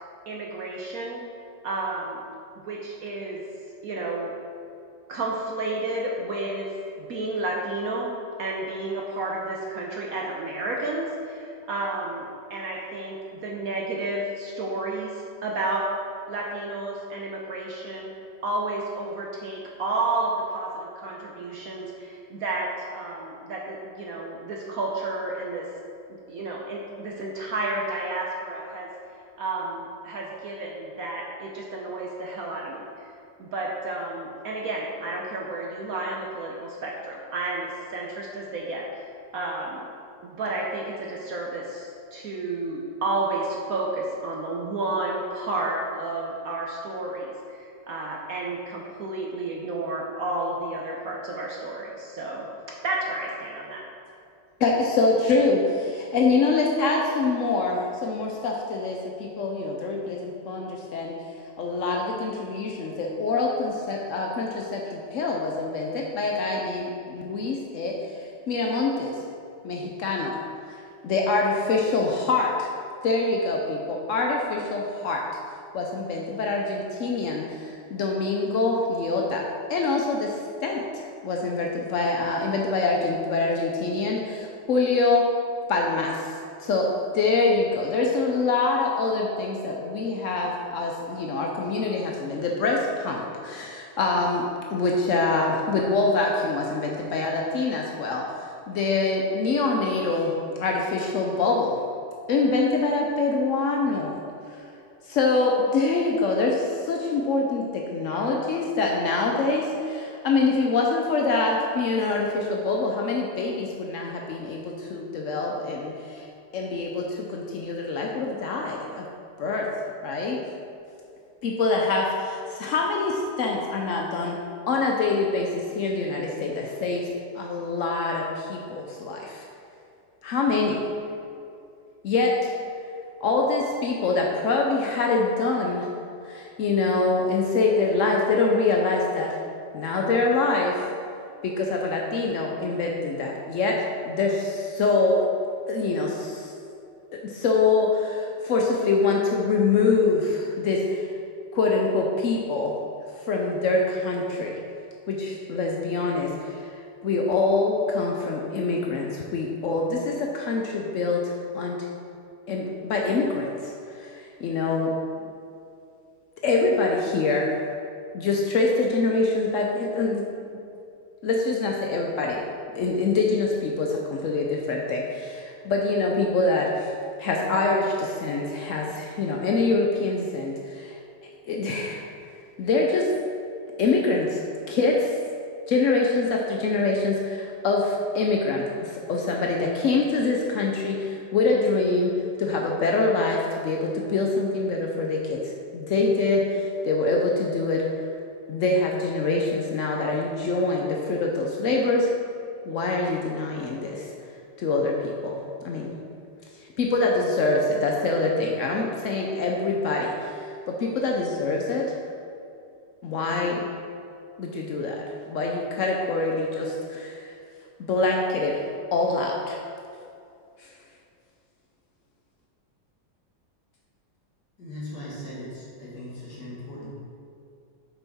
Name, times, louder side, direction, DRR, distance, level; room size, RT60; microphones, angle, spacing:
voice 1, 0.3-1.2 1.6-2.2 2.6-3.4 3.8-4.3 5.1-6.7 7.0-15.8 16.3-18.2 18.4-25.7 26.1-28.9 29.4-32.9 33.4-38.9 39.3-39.9 40.2-53.8, right 2 dB, 60° right, -1 dB, 1.0 m, -31 dB
voice 2, 54.6-61.2 61.6-69.2 69.6-70.4 70.7-72.7 73.0-75.2 75.7-79.4 79.7-85.3 85.7-86.3 86.6-100.3 100.6-101.8 102.3-104.2 104.5-104.7 105.0-116.3 116.5-119.1 119.4-119.7 120.0-120.4 121.4-124.4 124.7-129.4 130.2-130.9 132.0-132.5 133.2-135.9 136.2-139.4 139.7-140.9 141.4-145.3 145.7-146.5 147.1-151.1 151.5-152.7 153.1-154.6 155.1-156.7 157.0-161.8 162.5-164.9 166.4-167.5 168.1-170.3 171.2-172.4 172.7-176.9 177.2-181.0 181.5-182.0 182.6-183.1 183.8-184.4 184.7-185.2 185.7-192.1 192.4-197.9 198.5-202.1 202.6-204.1 204.6-205.9 206.8-211.9 213.0-213.7 214.4-215.0 215.3-217.3 217.8-218.7 218.9-219.6 220.6-220.7, left 3 dB, 80° left, 0 dB, 0.7 m, -25 dB
voice 3, 224.6-226.9, left 1 dB, 55° left, -6 dB, 2.2 m, -38 dB
6.9 x 5.7 x 4.1 m, 2.6 s
omnidirectional pair, 2.0 m